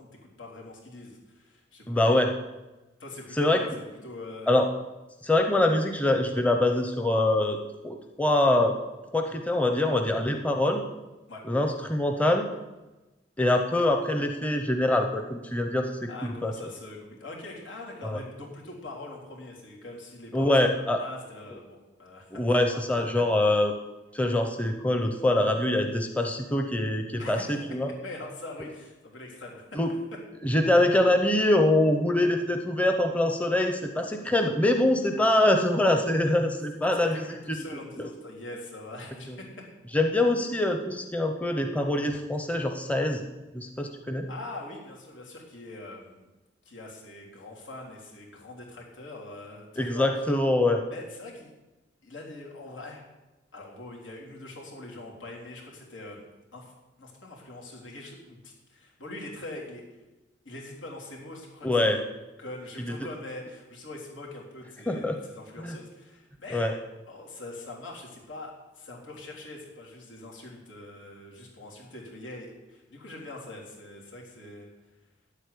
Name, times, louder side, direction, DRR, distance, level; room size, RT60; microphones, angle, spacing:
voice 1, 0.0-1.9 3.0-4.5 11.3-11.4 16.1-22.4 22.7-22.8 27.2-27.5 28.0-30.0 36.8-39.4 44.3-46.3 46.6-50.2 50.9-51.5 52.0-53.1 53.5-56.3 56.5-56.7 57.0-59.8 60.5-62.0 62.4-74.7, left 2 dB, 85° left, -2 dB, 3.6 m, -43 dB
voice 2, 1.9-2.3 3.4-3.6 4.5-4.7 5.2-7.6 7.8-8.8 9.1-10.8 11.5-12.4 13.4-16.5 18.0-18.2 20.3-21.0 22.3-23.7 24.1-27.4 27.7-27.9 29.7-29.9 30.4-37.2 37.5-37.6 38.0-38.1 39.9-43.2 43.5-44.3 49.8-50.8 61.6-62.0 64.9-65.2 65.6-65.8 66.5-66.7, left 1 dB, 5° left, 5 dB, 0.8 m, -24 dB
10.0 x 8.3 x 8.4 m, 1.1 s
head